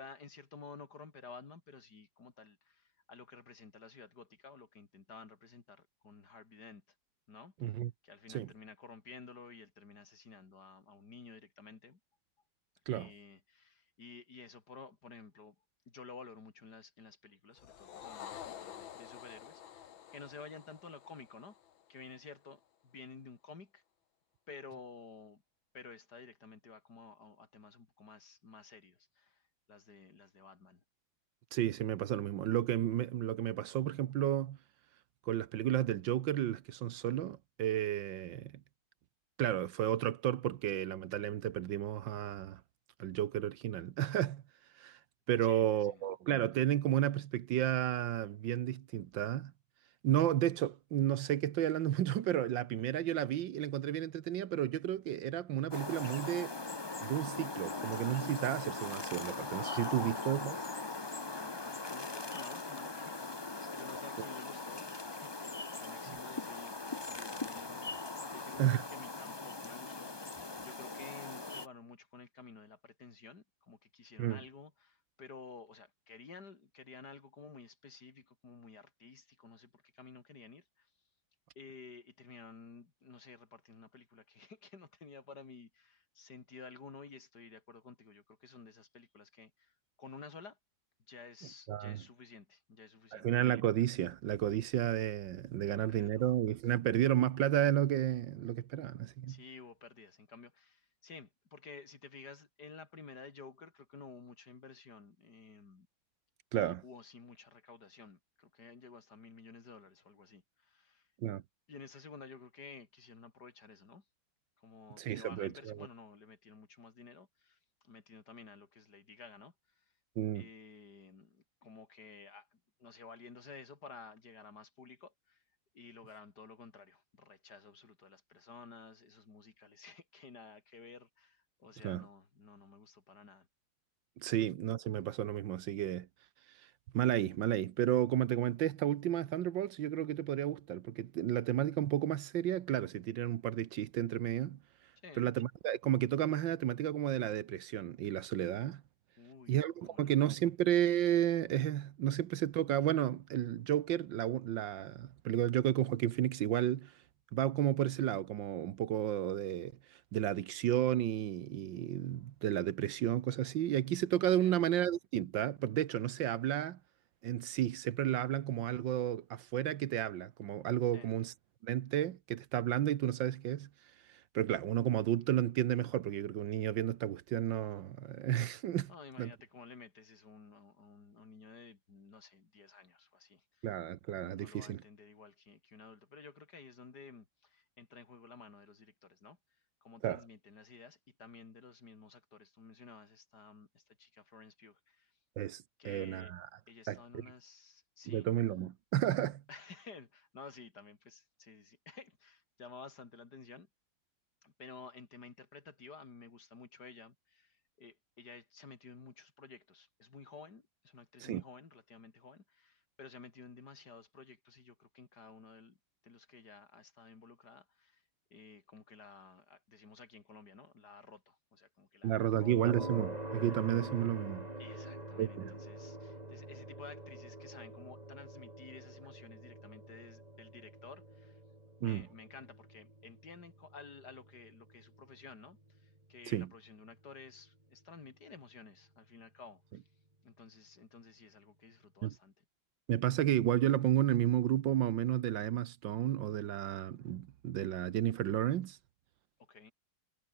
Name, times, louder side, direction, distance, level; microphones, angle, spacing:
voice 1, 0.0-6.8 7.3-7.7 8.0-12.0 12.9-15.5 15.9-21.5 21.9-23.8 24.5-25.4 25.7-29.4 29.7-30.8 45.4-46.0 59.8-66.8 67.1-68.0 68.2-80.9 81.6-89.7 90.0-90.6 91.1-93.3 95.7-96.4 99.3-105.9 106.5-111.1 111.7-114.0 114.6-117.6 117.8-119.5 120.3-125.4 125.7-133.5 145.0-145.3 149.2-149.6 149.8-150.2 164.4-164.6 170.9-171.1 178.9-183.7 184.4-189.4 189.8-195.1 195.8-196.3 196.7-198.3 199.5-203.7 204.4-215.8 216.0-218.0 218.3-222.6 224.6-231.4 231.8-235.6 235.8-239.6 240.2-242.4 249.5-249.7, left 5 dB, 55° left, 3.1 m, -53 dB
voice 2, 7.6-7.9 8.3-8.5 12.9-13.1 31.5-34.6 35.3-38.5 39.4-42.6 43.0-44.4 44.8-45.0 45.3-49.5 50.0-56.5 57.0-60.6 68.6-68.8 74.2-74.4 91.7-92.0 93.1-99.4 106.5-106.8 111.2-111.4 115.0-115.8 120.2-120.5 131.8-132.1 134.2-136.1 136.9-144.6 145.2-148.8 149.5-156.9 157.3-159.7 160.1-166.8 167.2-171.3 171.6-173.7 174.3-178.9 179.2-179.3 183.6-184.8 190.0-190.2 195.4-196.5 196.9-197.2 198.1-199.4 211.2-211.4 222.0-224.5 225.2-225.5 231.8-232.1 236.3-236.5 242.0-242.1 242.9-248.8, right 12 dB, 75° right, 1.5 m, -32 dB
sound 1, 17.6-22.2, left 10 dB, 80° left, 2.0 m, -50 dB
sound 2, 55.7-71.7, left 3 dB, 20° left, 0.7 m, -40 dB
sound 3, 222.3-237.3, right 1 dB, 20° right, 4.7 m, -46 dB
omnidirectional pair, 2.1 m